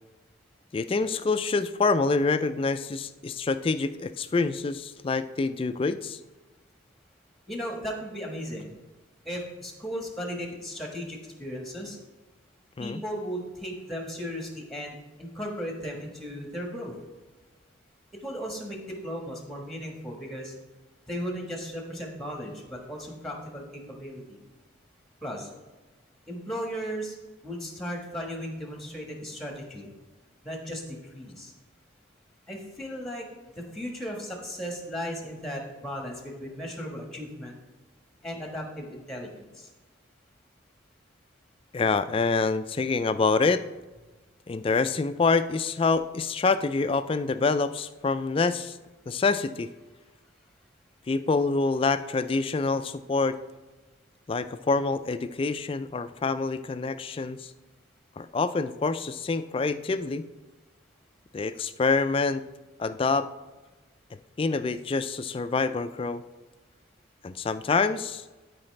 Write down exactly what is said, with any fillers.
Do you think schools should formally recognize these strategic experiences like they do grades? You know, that would be amazing. If schools validated strategic experiences, Hmm? people would take them seriously and incorporate them into their growth. It would also make diplomas more meaningful because they wouldn't just represent knowledge but also practical capability. Plus, employers would start valuing demonstrated strategy, not just degrees. I feel like the future of success lies in that balance between measurable achievement and adaptive intelligence. Yeah, and thinking about it, the interesting part is how strategy often develops from nes- necessity. People who lack traditional support, like a formal education or family connections, are often forced to think creatively. They experiment, adapt, and innovate just to survive or grow. And sometimes,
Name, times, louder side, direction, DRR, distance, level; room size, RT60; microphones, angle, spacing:
voice 1, 0.7-6.2 12.8-13.0 41.7-43.6 44.5-48.8 49.1-49.7 51.1-53.4 54.3-57.5 58.2-60.2 61.3-62.4 62.8-63.3 64.4-66.2 67.2-68.2, left 4 dB, 30° left, 12 dB, 0.3 m, -26 dB
voice 2, 7.5-8.7 9.2-12.0 12.8-17.0 18.1-20.5 21.1-24.4 25.2-25.5 26.3-27.2 27.4-29.9 30.4-31.5 32.5-33.3 33.5-37.6 38.2-39.7, equal, ahead, 1 dB, 1.4 m, -36 dB
12.5 x 4.8 x 3.2 m, 1.2 s
head